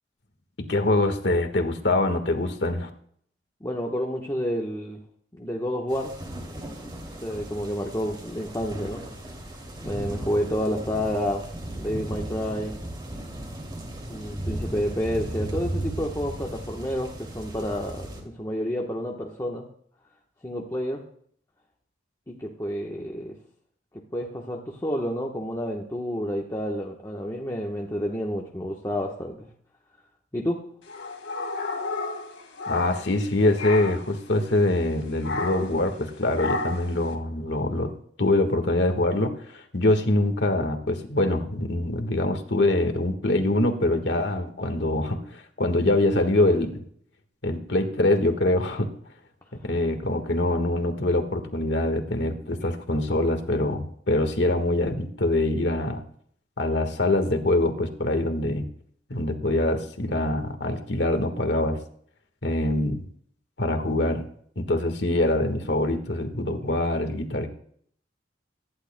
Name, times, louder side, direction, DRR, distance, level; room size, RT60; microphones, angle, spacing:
voice 1, 0.6-2.9 32.7-37.9 38.2-46.8 47.4-48.9 49.7-56.0 56.6-58.6 59.1-61.8 62.4-63.0 63.6-64.2 64.5-67.5, left 2 dB, 65° left, 7 dB, 1.6 m, -24 dB
voice 2, 3.6-5.0 5.3-6.1 7.2-9.0 9.8-11.4 11.8-12.7 14.1-19.7 20.4-21.0 22.3-23.3 24.1-29.5 30.3-30.6, equal, 15° left, -2 dB, 1.1 m, -29 dB
sound 1, 5.9-18.2, right 1 dB, 25° right, 2.6 m, -36 dB
sound 2, 30.9-33.3 33.6-34.1 35.2-35.8 36.4-36.9, left 3 dB, 80° left, 2.8 m, -31 dB
24.0 x 11.5 x 2.2 m, 0.62 s
head